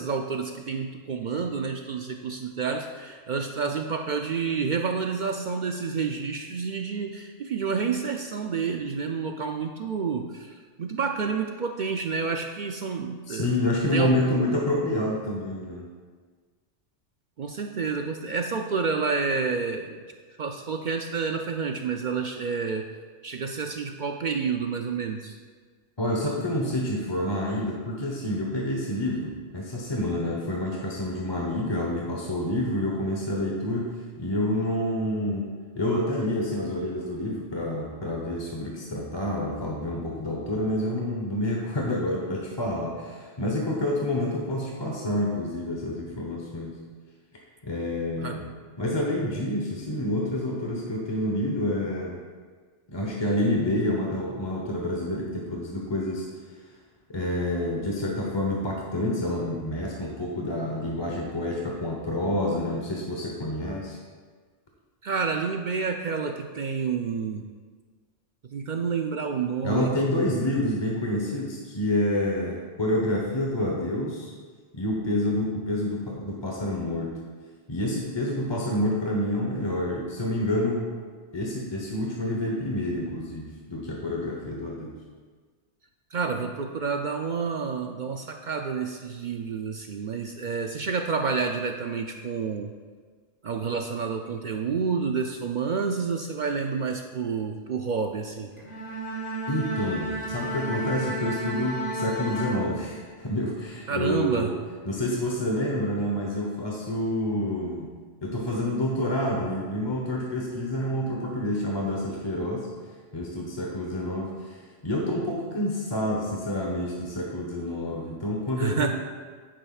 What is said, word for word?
autoras que têm muito comando, né, de todos os recursos literários, elas trazem um papel de revalorização desses registros e de, enfim, de uma reinserção deles, né, num local muito, muito bacana e muito potente, né? Eu acho que são... Sim, acho que é um momento muito apropriado também, né? Com certeza. Com certeza. Essa autora, ela é... Tipo, você falou que é antes da Helena Ferrante, mas ela é, chega a ser assim de qual período, mais ou menos? Olha, sabe que eu não sei te informar ainda, porque assim, eu peguei esse livro essa semana, né? Foi uma indicação de uma amiga, ela me passou o livro e eu comecei a leitura e eu não... Eu até li assim, as orelhas do livro para ver sobre o que se tratava, falar um pouco da autora, mas eu não, não me recordo agora para te falar. Mas em qualquer outro momento eu posso te passar, inclusive, essas informações. É... Mas além disso, assim, outras autoras que eu tenho lido, é... acho que a Aline Bay é uma, uma autora brasileira que tem produzido coisas é, de certa forma impactantes. Ela mescla um pouco da linguagem poética com a prosa, né? Não sei se você conhece. Cara, a Aline Bay é aquela que tem um... Tô tentando lembrar o nome. Ela tem dois livros bem conhecidos, que é Coreografia do Adeus e O Peso do, o peso do, do Pássaro Morto. E esse Peso do Pássaro Morto, para mim, é o melhor. Se eu me engano, esse, esse último ele veio primeiro, inclusive, do que a Coreografia do Adeus. Cara, vou procurar dar uma, dar uma sacada nesses livros, assim. Mas é, você chega a trabalhar diretamente com algo relacionado ao conteúdo desses romances, ou você vai lendo mais por, por hobby, assim? Então, sabe o que acontece? Que eu estudo século dezenove. Caramba! Não sei se você lembra, né? Mas eu faço... Eu estou fazendo doutorado, e meu autor de pesquisa é um autor português chamado Eça de Queiroz. Eu estudo século dezenove. E eu estou um pouco cansado, sinceramente, do século dezenove. Então, quando eu...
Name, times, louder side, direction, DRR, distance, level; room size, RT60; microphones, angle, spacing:
voice 1, 0.0-13.5 13.9-14.1 17.4-20.0 20.4-22.9 23.2-25.4 48.2-48.4 65.0-67.5 68.5-69.9 86.1-92.7 93.4-98.5 103.9-104.5 118.6-118.9, right 5 dB, 60° right, 4 dB, 0.5 m, -29 dB
voice 2, 13.3-15.9 26.0-46.7 47.6-48.5 48.8-52.2 52.9-56.3 57.1-64.0 69.6-74.3 74.7-77.2 77.7-80.9 81.3-85.0 99.5-104.6 104.8-107.9 108.2-112.7 113.1-118.9, left 1 dB, 25° left, -2 dB, 0.9 m, -28 dB
Bowed string instrument, 98.6-103.2, right 1 dB, 70° left, 2.3 m, -33 dB
10.5 x 9.9 x 2.4 m, 1.5 s
omnidirectional pair, 1.2 m